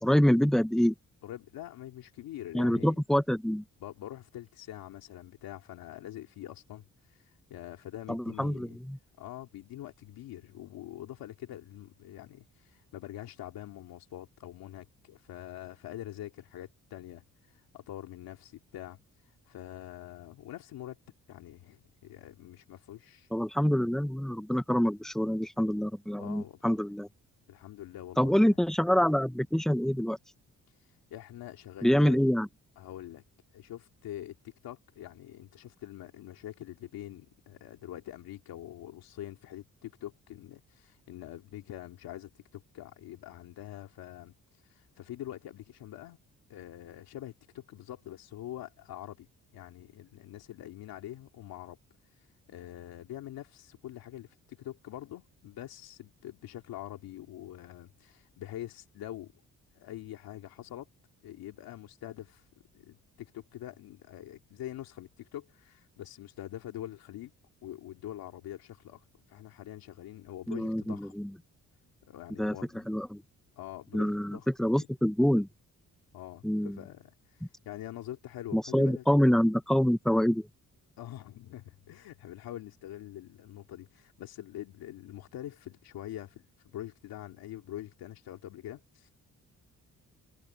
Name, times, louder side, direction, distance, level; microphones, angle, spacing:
voice 1, 0.0-0.9 2.5-3.6 8.1-9.0 23.3-27.1 28.2-30.2 31.8-32.5 70.5-71.3 72.4-72.6 72.9-73.2 73.9-75.5 76.4-76.8 78.5-80.5, equal, ahead, 0.9 m, -26 dB
voice 2, 1.2-3.0 3.8-8.8 9.2-19.0 19.2-21.0 21.3-23.3 26.2-26.8 27.5-28.6 30.8-32.2 32.8-33.2 33.5-46.2 46.5-49.3 49.5-51.8 52.2-59.3 59.7-60.9 61.2-62.5 62.7-67.3 67.6-71.1 72.1-72.9 73.6-74.5 76.1-79.0 81.0-89.1, left 13 dB, 90° left, 2.6 m, -45 dB
cardioid pair, 65°, 35 cm